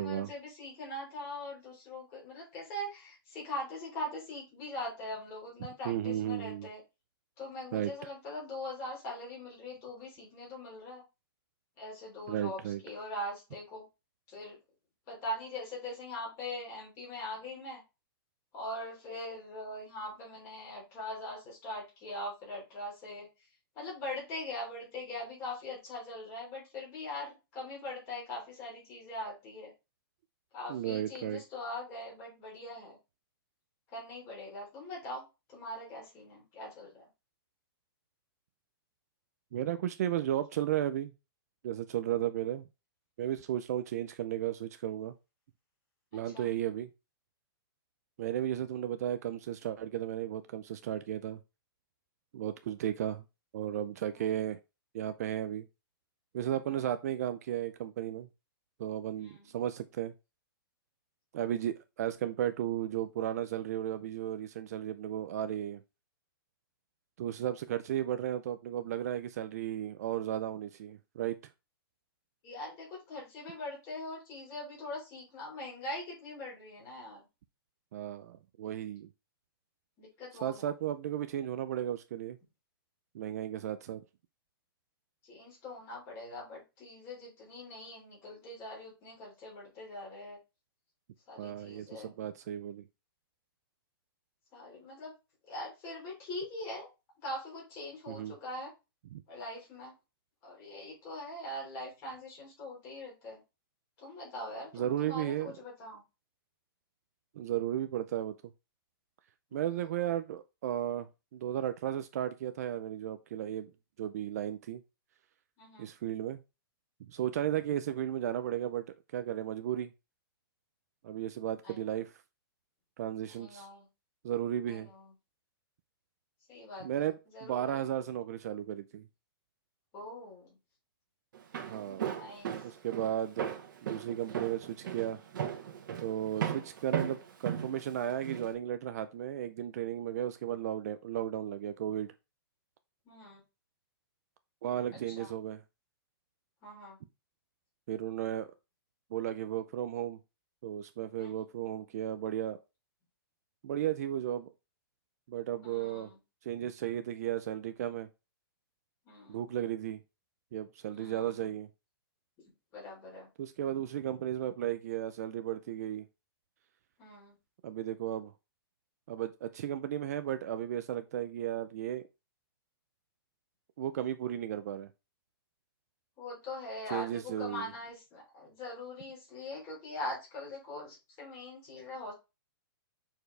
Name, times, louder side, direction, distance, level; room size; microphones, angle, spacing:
voice 1, 0.0-6.8 7.4-11.0 11.8-13.9 14.3-14.6 15.1-17.8 18.5-23.3 23.8-29.7 30.5-33.0 33.9-35.2 35.5-37.0 46.1-46.5 54.1-54.3 56.6-56.9 59.2-59.5 72.4-77.2 80.0-80.7 85.3-90.4 91.3-92.1 94.5-95.1 95.5-96.9 97.2-98.7 99.3-99.9 100.4-103.4 104.0-106.0 109.5-109.8 115.6-115.9 121.6-121.8 123.3-123.9 124.7-125.1 126.5-126.9 127.3-127.8 129.9-130.5 132.2-132.6 143.1-143.4 145.2-145.3 146.6-147.0 151.2-151.4 155.6-156.2 159.1-159.6 160.9-161.5 162.7-163.3 167.0-167.4 176.2-182.1, left 1 dB, 25° left, 3.7 m, -42 dB
voice 2, 5.8-6.7 7.7-7.9 12.3-12.8 30.7-31.4 39.5-41.1 41.6-42.7 43.2-45.1 46.1-46.9 48.2-51.4 52.3-53.2 53.5-54.6 54.9-55.7 56.3-58.3 58.8-60.1 61.3-65.8 67.2-71.4 77.9-79.1 80.4-82.4 83.1-84.0 91.4-92.8 98.1-98.3 99.1-99.2 104.7-105.5 107.3-108.3 109.5-113.7 114.0-114.8 115.8-116.4 117.0-118.8 119.1-119.9 121.0-122.1 123.0-123.7 124.2-124.9 126.8-129.1 131.6-132.1 132.6-133.5 133.8-135.2 136.0-142.1 144.6-145.6 147.9-148.5 149.1-150.2 150.6-152.6 153.6-154.5 155.3-156.1 156.4-158.1 159.3-160.0 160.5-161.7 163.4-166.1 167.6-168.3 169.1-172.0 173.8-174.9 176.9-177.7, right 11 dB, 45° right, 0.4 m, -34 dB
Walk footsteps, 131.3-138.5, right 9 dB, 60° right, 1.3 m, -36 dB
6.7 x 4.5 x 3.3 m
hypercardioid pair, 170°, 12 cm